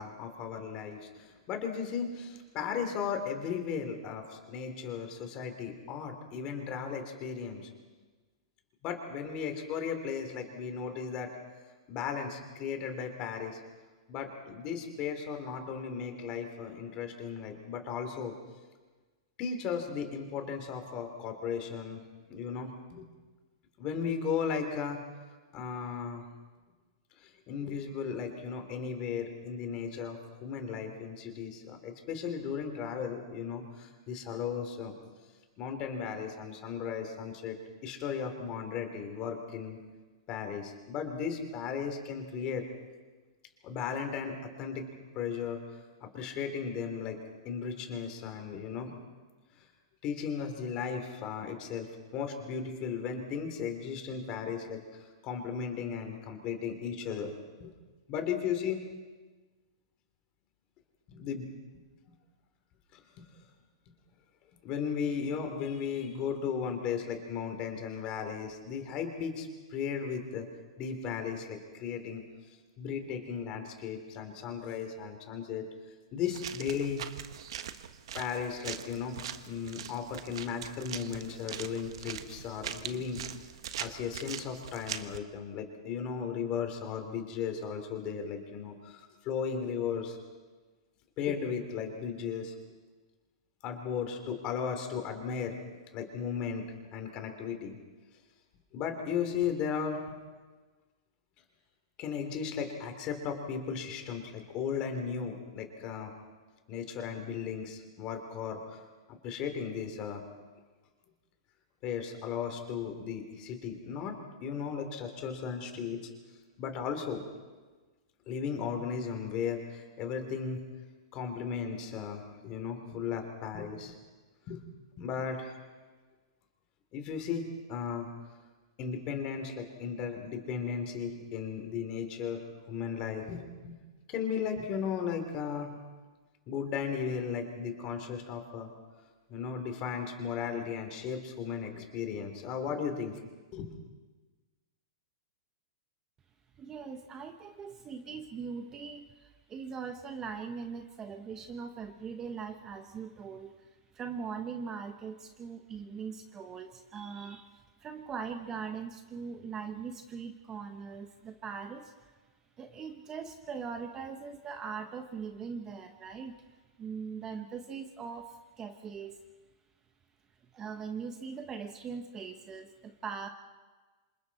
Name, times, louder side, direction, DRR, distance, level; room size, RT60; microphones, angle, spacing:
voice 1, 0.0-7.7 8.8-11.3 11.9-13.6 14.1-18.3 19.4-22.0 22.3-23.1 23.8-25.0 25.5-26.3 27.2-35.0 35.6-37.6 37.8-39.8 40.3-42.6 43.6-44.9 45.1-47.2 47.4-49.0 50.0-51.9 52.1-57.3 57.6-57.7 58.1-58.8 61.1-61.5 62.9-63.0 64.6-70.4 70.8-72.2 72.8-75.6 76.1-77.1 78.1-79.2 79.4-83.3 83.8-90.2 91.2-92.5 93.6-95.6 95.9-96.6 96.9-97.8 98.7-100.0 102.0-106.1 106.7-108.8 109.1-110.2 111.8-116.1 116.6-117.2 118.3-120.6 121.1-123.9 124.5-124.6 125.0-125.6 126.9-128.1 128.8-132.4 132.7-133.7 134.1-135.8 136.5-138.7 139.3-143.1 143.5-143.7, left 6 dB, 30° left, 5 dB, 3.3 m, -36 dB
sound 1, 76.2-85.2, right 9 dB, 70° right, 1.3 m, -42 dB
voice 2, 146.6-153.6 153.9-161.9 162.6-166.4 166.8-169.2 170.5-173.3, right 6 dB, 20° right, 6 dB, 0.9 m, -41 dB
27.5 x 27.0 x 4.3 m, 1.3 s
hypercardioid pair, 160°, 3 cm